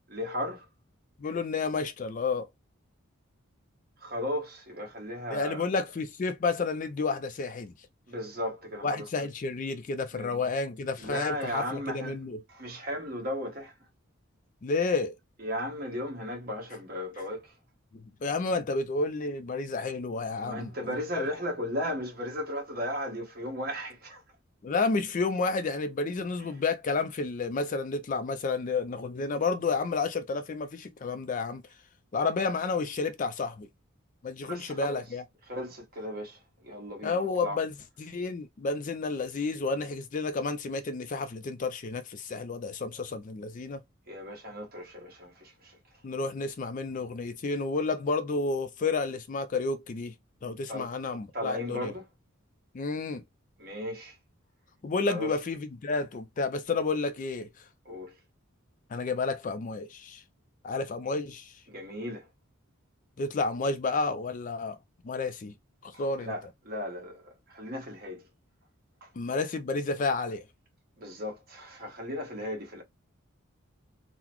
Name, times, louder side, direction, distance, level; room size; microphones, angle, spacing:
voice 1, 0.1-0.7 4.0-5.6 8.1-9.0 10.1-10.4 11.0-12.2 12.5-13.7 15.4-17.5 20.4-24.2 34.5-35.0 35.5-37.6 44.1-45.8 50.7-50.9 51.3-52.0 53.6-54.2 55.1-55.3 57.8-58.2 61.7-62.3 65.9-68.2 69.0-69.1 71.0-72.8, left 1 dB, 45° right, 1.2 m, -36 dB
voice 2, 1.2-2.5 5.3-7.7 8.8-12.4 14.6-15.1 17.9-21.3 24.6-31.6 32.1-33.7 34.2-35.2 37.0-43.8 46.0-50.1 50.4-51.9 52.7-53.2 54.8-57.6 58.9-60.2 60.6-61.6 63.2-64.8 65.0-65.5 65.8-66.3 69.1-70.4, left 3 dB, 40° left, 0.4 m, -31 dB
3.9 x 2.0 x 2.9 m
head